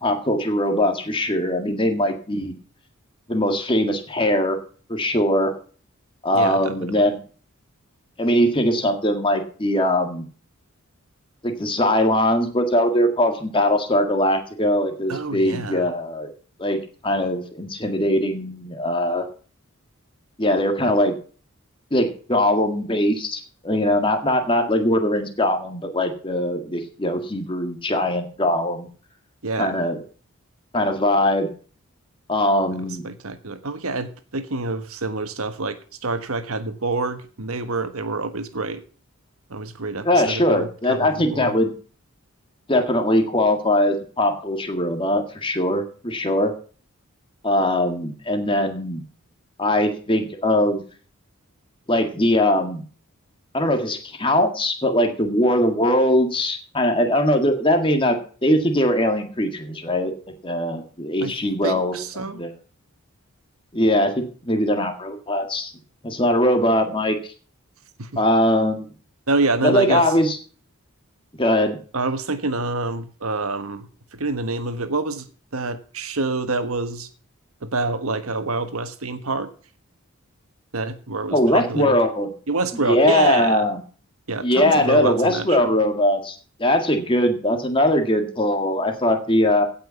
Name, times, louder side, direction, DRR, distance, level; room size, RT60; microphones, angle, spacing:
voice 1, 0.0-2.5 3.3-4.6 4.9-5.5 6.2-7.2 8.2-10.3 11.4-16.3 16.6-19.3 20.4-21.2 21.9-28.9 29.6-30.0 30.7-31.5 32.3-33.0 40.0-41.7 42.7-46.5 47.4-49.0 49.6-50.8 51.9-52.8 53.5-60.1 60.4-62.0 62.2-62.5 63.7-65.7 66.0-67.2 68.2-68.9 69.6-70.4 71.4-71.8 81.3-82.3 82.9-83.8 84.4-89.6, left 1 dB, 25° left, 5 dB, 1.9 m, -21 dB
voice 2, 6.3-7.1 15.1-15.9 29.4-29.8 32.8-38.8 39.5-41.5 61.2-61.3 61.6-62.4 68.0-68.2 69.3-70.1 71.9-75.3 75.5-77.1 77.6-79.5 80.7-82.0 82.5-83.7 84.3-85.8, right 3 dB, 80° right, 10 dB, 1.3 m, -27 dB
16.5 x 5.8 x 7.0 m, 0.41 s
head